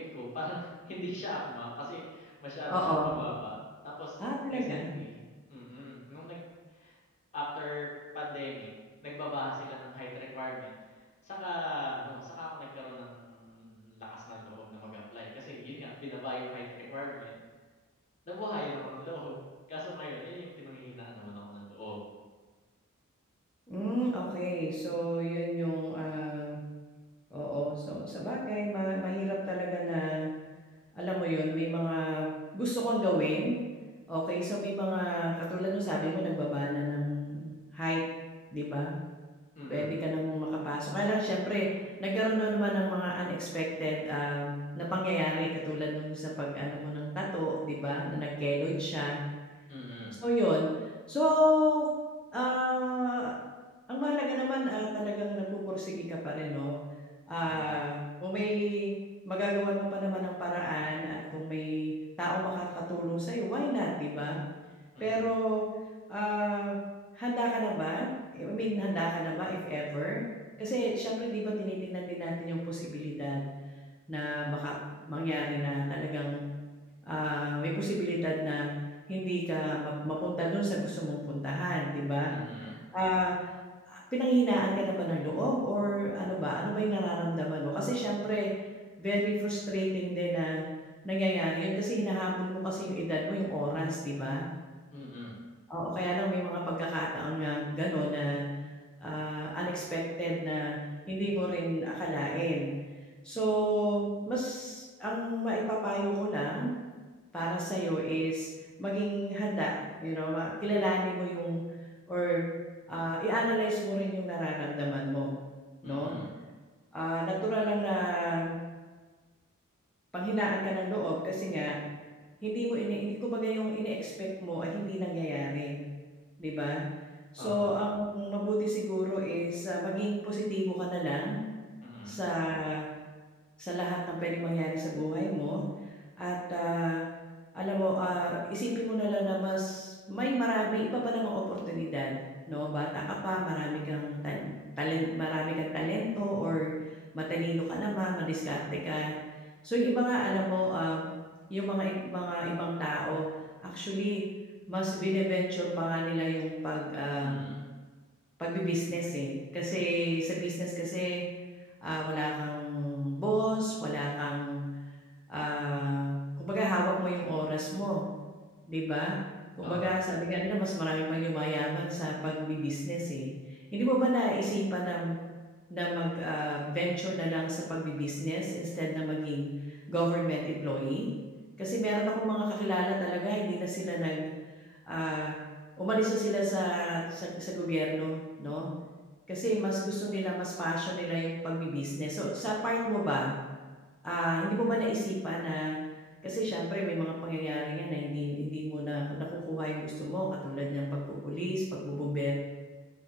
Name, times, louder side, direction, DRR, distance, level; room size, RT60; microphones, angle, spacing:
voice 1, 0.0-3.6 3.8-4.2 4.5-5.2 5.5-7.0 7.3-7.9 8.1-8.7 9.0-17.4 18.2-22.1 39.5-39.9 49.7-50.2 57.4-57.8 64.9-65.3 82.3-82.8 94.9-95.4 115.8-116.3 127.4-127.7 131.8-132.2 157.2-157.6 169.6-170.0, left 1 dB, 35° left, -5 dB, 0.7 m, -40 dB
voice 2, 2.7-3.2 4.2-4.9 23.7-26.6 27.3-30.3 30.9-33.6 34.1-38.0 38.5-39.0 39.7-49.2 50.2-51.9 52.3-53.3 53.9-56.8 57.3-58.9 59.3-64.4 65.0-65.6 66.1-66.8 67.1-70.2 70.6-73.5 74.1-74.7 75.0-76.4 77.0-78.7 79.1-82.3 82.9-83.6 83.9-88.5 89.0-90.6 91.0-94.5 95.7-98.5 99.0-100.8 101.1-102.7 103.2-106.7 107.3-108.5 108.8-111.6 112.1-112.4 112.9-115.4 115.8-116.1 116.9-118.6 120.1-121.8 122.4-125.8 126.4-126.8 127.3-131.4 132.1-132.9 133.6-135.6 136.2-137.1 137.5-146.7 147.1-149.2 149.6-151.1 151.5-153.3 153.6-154.2 154.7-157.4 158.4-161.2 161.8-164.7 165.3-168.1 168.7-169.2 169.6-175.2 175.7-181.1 181.6-184.3 184.9-185.4 185.8-188.7 189.3-193.3 194.0-195.8 196.2-202.3, equal, 5° left, -6 dB, 0.4 m, -31 dB
4.1 x 2.2 x 2.4 m, 1.3 s
head